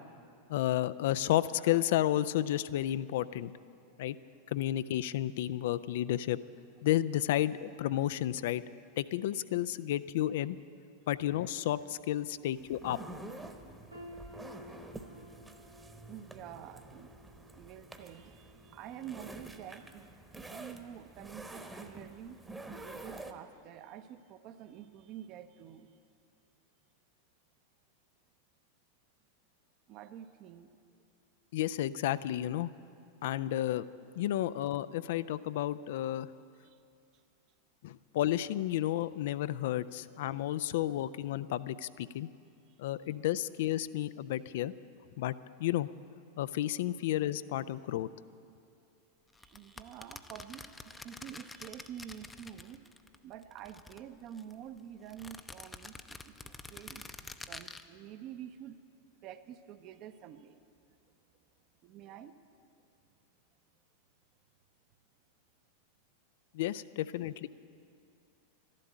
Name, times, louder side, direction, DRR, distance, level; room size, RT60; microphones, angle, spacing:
voice 1, 0.5-3.5 4.0-4.2 4.5-6.4 6.8-8.6 9.0-10.6 11.1-13.0 31.5-32.7 33.2-33.9 34.2-36.3 37.8-42.3 42.8-44.7 45.2-45.3 45.6-45.9 46.4-48.1 66.5-67.5, left 13 dB, 55° left, 15 dB, 0.3 m, -32 dB
sound 1, 12.6-23.3, right 2 dB, 10° right, 1.0 m, -48 dB
sound 2, 13.9-19.9 20.3-20.5 21.2-21.3, left 1 dB, 85° right, 1.5 m, -55 dB
voice 2, 16.1-17.1 17.6-22.4 22.8-26.0 29.9-30.7 36.6-36.8 40.3-40.4 49.4-52.9 53.2-58.8 59.2-60.6 61.8-62.4, right 10 dB, 40° right, 11 dB, 0.7 m, -48 dB
sound 3, 49.4-53.2 53.4-54.5 55.1-57.8, left 3 dB, 10° left, 0.6 m, -48 dB
12.5 x 11.5 x 8.8 m, 2.5 s
figure-of-eight pair, 90°, 0 cm